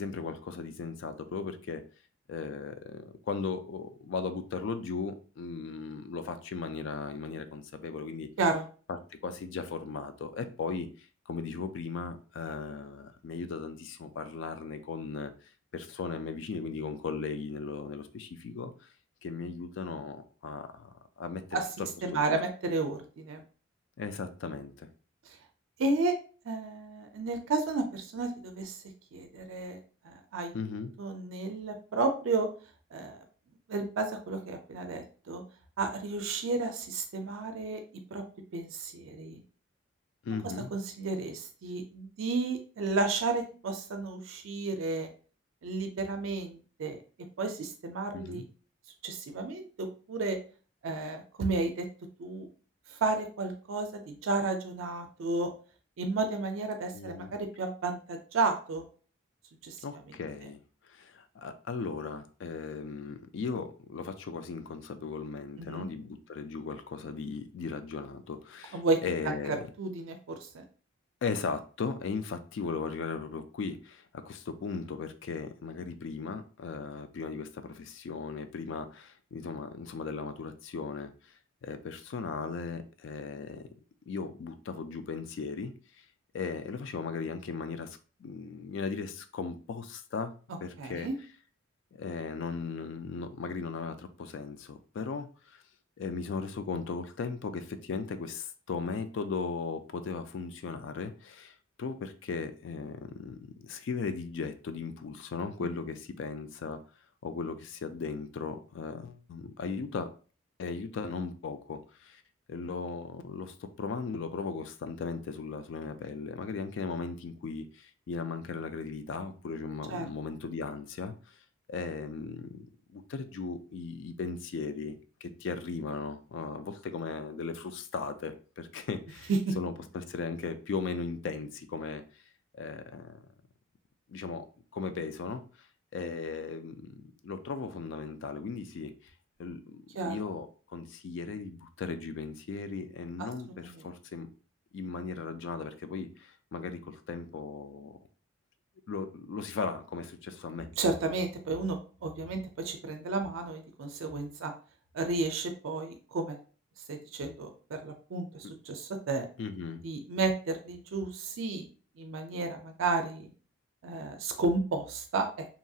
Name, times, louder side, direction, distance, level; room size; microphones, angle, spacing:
voice 1, 0.0-1.8 2.3-8.3 8.9-9.0 9.2-15.3 15.7-18.9 19.2-20.9 21.2-22.4 24.0-24.9 30.5-30.9 40.2-40.7 48.1-48.5 56.9-57.3 59.8-60.6 60.9-69.7 71.2-81.3 81.6-83.7 84.1-86.0 86.3-90.3 90.6-91.1 91.9-95.6 96.0-106.8 107.2-110.1 110.6-112.2 112.5-121.4 121.7-124.9 125.2-129.3 129.6-132.0 132.5-133.2 134.1-134.5 134.7-135.7 135.9-138.9 139.4-144.3 144.7-148.0 148.9-150.7 158.4-158.5 159.4-159.8, left 5 dB, 60° left, 0.3 m, -37 dB
voice 2, 22.0-23.4 25.8-26.1 26.5-28.8 29.1-29.8 30.0-30.5 31.0-32.5 32.9-33.2 33.7-35.4 35.8-37.8 38.1-38.2 38.5-39.4 40.7-45.1 45.6-47.0 47.4-48.4 49.0-50.4 50.8-51.9 52.2-52.5 53.0-55.5 56.0-58.9 59.6-59.8 65.6-65.9 68.7-69.0 69.3-70.6 90.8-91.1 105.6-105.7 119.9-120.1 129.5-129.6 140.0-140.2 143.6-143.8 150.8-154.5 154.9-156.4 156.9-157.5 157.8-159.3 159.8-161.7 162.0-163.3 163.8-165.5, right 3 dB, 75° right, 0.4 m, -32 dB
2.9 x 2.7 x 2.3 m
head